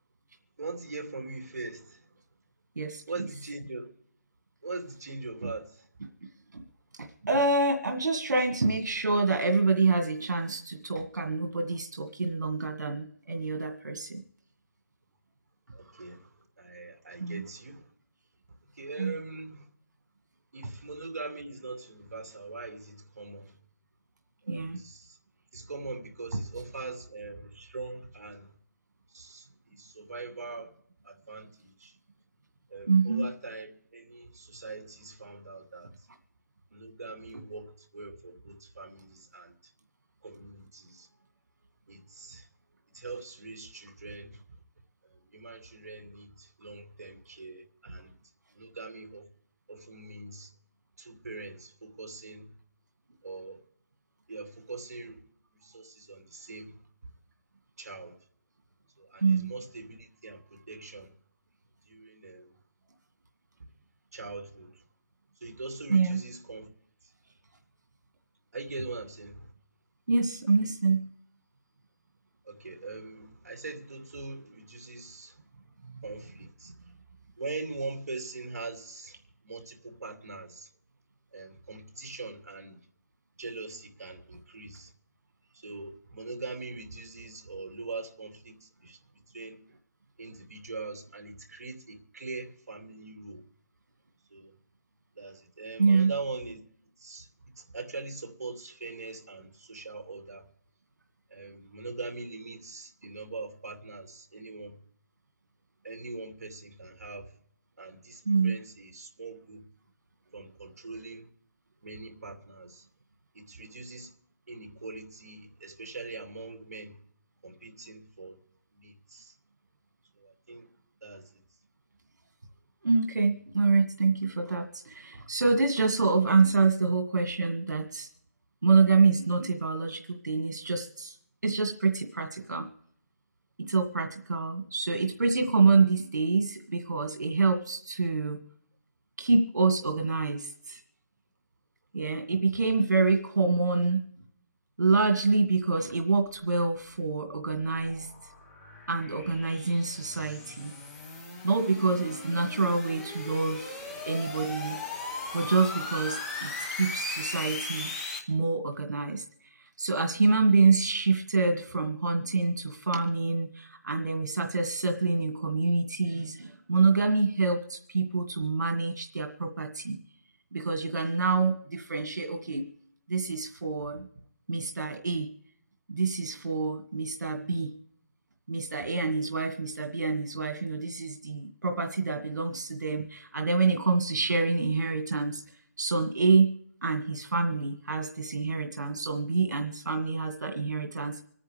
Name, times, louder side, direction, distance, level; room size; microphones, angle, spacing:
voice 1, 0.6-2.2 3.1-3.9 4.6-5.8 15.7-17.9 18.6-19.7 20.5-23.5 24.4-25.2 25.5-28.5 29.1-30.7 31.0-32.0 32.7-36.1 36.7-39.7 40.2-41.1 41.9-42.5 42.9-44.4 45.0-48.1 48.5-49.3 49.7-50.5 51.0-52.5 53.2-53.6 54.3-55.2 55.6-56.7 57.8-58.2 59.0-61.1 61.9-62.6 64.1-64.8 65.4-66.7 68.5-69.5 72.4-75.4 76.0-76.7 77.4-80.7 81.3-82.8 83.4-84.9 85.5-89.0 89.3-89.6 90.2-93.4 94.3-94.5 95.2-96.6 97.0-97.3 97.6-100.5 101.3-104.8 105.8-107.3 107.8-109.7 110.3-111.3 111.8-112.9 113.3-114.1 114.5-117.0 117.4-118.4 118.7-119.3 120.2-120.7 121.0-121.3, right 3 dB, 60° right, 2.6 m, -42 dB
voice 2, 7.0-14.2 17.2-17.4 19.0-19.1 24.5-24.8 26.3-26.4 32.9-33.3 59.2-59.5 65.9-66.2 70.1-71.1 75.8-76.0 95.8-96.1 108.3-108.6 122.8-128.1 128.6-131.2 131.4-132.7 133.6-138.4 139.2-140.8 141.9-144.1 144.8-148.1 148.9-150.7 151.4-154.8 155.3-159.2 159.6-170.0 170.5-172.7 173.1-174.0 174.5-175.3 175.9-177.7 178.5-185.4 185.8-191.2, right 4 dB, 85° right, 2.0 m, -26 dB
sound 1, 146.9-158.2, left 3 dB, 10° left, 0.9 m, -38 dB
26.0 x 9.9 x 3.4 m
hypercardioid pair, 175°, 9 cm